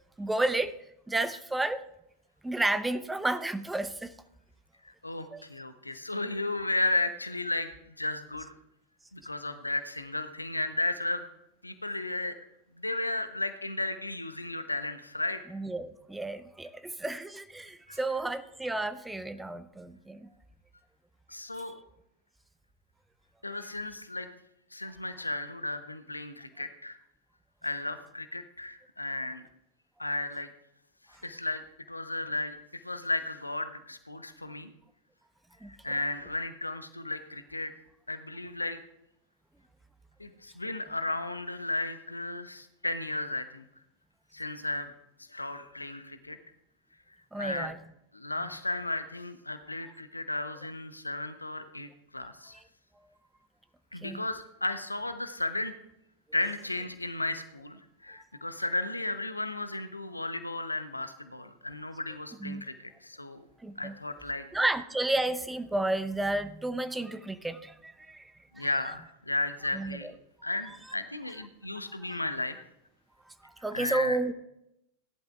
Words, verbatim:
Goal it just for grabbing from other person. Okay, okay. So you were actually like just good because of that single thing, and that's where people were they were like indirectly using your talents, right? Yes, yes, yes. So, what's your favorite outdoor game? So ever since like since my childhood, I've been playing cricket. I love cricket, and I like it's like it was a like it was like a god sports for me. Okay. And when it comes to like cricket, I believe like it's been around like uh, s- ten years, I think, since I've stopped playing cricket. Oh my And god. last time I think I played cricket, I was in seventh or eighth class, Okay. because I saw the sudden trend change in my school, because suddenly everyone was into volleyball and basketball and nobody was playing Mhm. cricket. So I Cricket. thought like, No, actually, I see boys that are too much into cricket. yeah, yeah, exactly. And I think it used to be my life. Okay, so And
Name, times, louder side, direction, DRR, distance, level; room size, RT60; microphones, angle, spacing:
voice 1, 0.2-0.8 1.1-1.8 2.4-4.1 5.3-5.5 15.5-20.3 35.6-35.7 47.3-47.8 48.4-48.5 52.5-52.6 54.0-54.2 62.4-62.6 63.6-63.9 64.5-68.7 69.7-70.1 72.1-72.2 73.3-74.3, right 2 dB, 5° right, 12 dB, 0.7 m, -32 dB
voice 2, 4.8-8.5 9.1-11.2 11.6-12.3 12.8-15.4 17.9-18.0 21.3-21.8 23.4-24.3 24.7-27.0 27.6-29.4 30.0-30.5 31.2-31.6 31.9-32.6 32.8-34.7 35.8-37.7 38.1-38.8 40.2-43.6 44.3-44.9 45.3-46.4 47.4-47.7 48.1-52.5 53.9-55.7 56.3-63.4 63.8-64.4 68.5-70.1 70.4-72.6 73.7-74.2, left 2 dB, 85° left, 10 dB, 0.8 m, -34 dB
17.5 x 11.5 x 2.4 m, 0.84 s
figure-of-eight pair, 90°, 0 cm